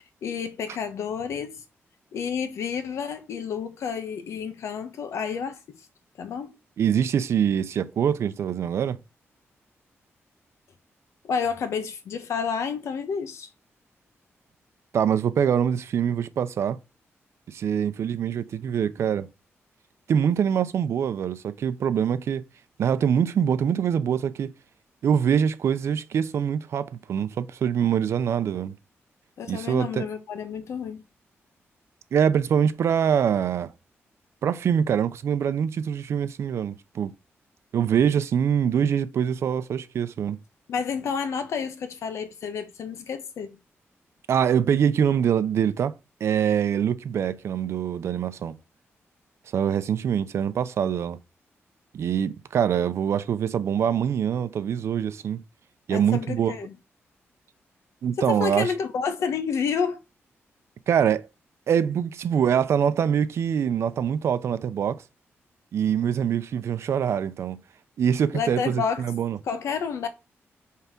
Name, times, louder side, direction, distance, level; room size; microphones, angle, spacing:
voice 1, 0.2-1.6 2.1-5.8 6.2-6.5 11.2-13.5 29.4-31.0 40.7-43.6 55.9-56.7 58.2-60.0 68.3-69.0 69.5-70.1, left 6 dB, 85° left, 1.3 m, -30 dB
voice 2, 6.8-9.0 14.9-16.8 17.5-19.3 20.1-22.4 22.8-24.5 25.0-28.8 29.5-30.1 32.1-33.7 34.4-37.1 37.7-40.4 44.3-45.9 46.2-48.6 49.5-51.2 51.9-55.4 55.9-56.5 58.0-58.7 60.9-61.2 61.7-65.0 65.7-67.6 68.0-69.4, right 8 dB, 70° right, 0.7 m, -24 dB
5.7 x 4.9 x 6.0 m
wide cardioid pair, 170°, 5 cm